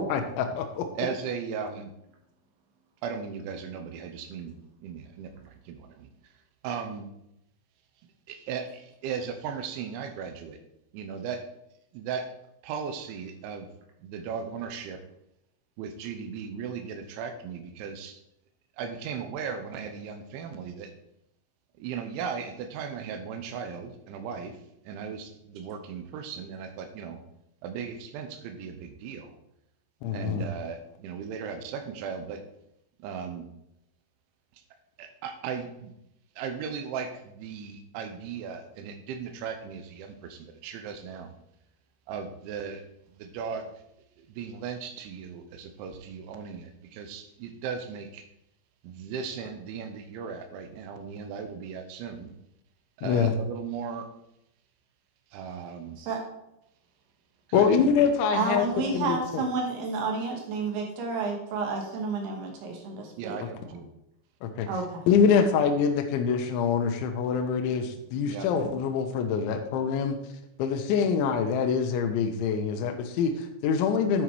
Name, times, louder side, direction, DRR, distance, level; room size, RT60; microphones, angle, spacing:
voice 1, 0.0-0.9 30.0-30.5 53.0-53.3 57.5-59.5 64.4-64.7 65.1-70.2 70.6-74.2, left 6 dB, 80° left, 5 dB, 3.0 m, -25 dB
voice 2, 1.0-1.9 3.0-4.5 4.8-6.1 6.6-7.1 8.3-10.6 10.9-11.4 11.9-12.3 12.6-13.7 14.0-15.0 15.8-18.2 18.8-20.9 21.8-24.6 24.9-27.2 27.6-29.4 30.1-32.4 33.0-33.5 35.0-35.9 36.4-41.4 42.1-42.8 43.1-43.7 44.2-48.3 48.8-52.3 53.0-54.1 55.3-56.0 57.5-57.8 63.2-63.9 68.3-68.5, right 6 dB, 85° right, 7 dB, 3.1 m, -37 dB
voice 3, 58.3-63.8 64.7-65.0, right 4 dB, 65° right, 1 dB, 3.0 m, -31 dB
9.8 x 5.1 x 4.6 m, 0.81 s
omnidirectional pair, 5.4 m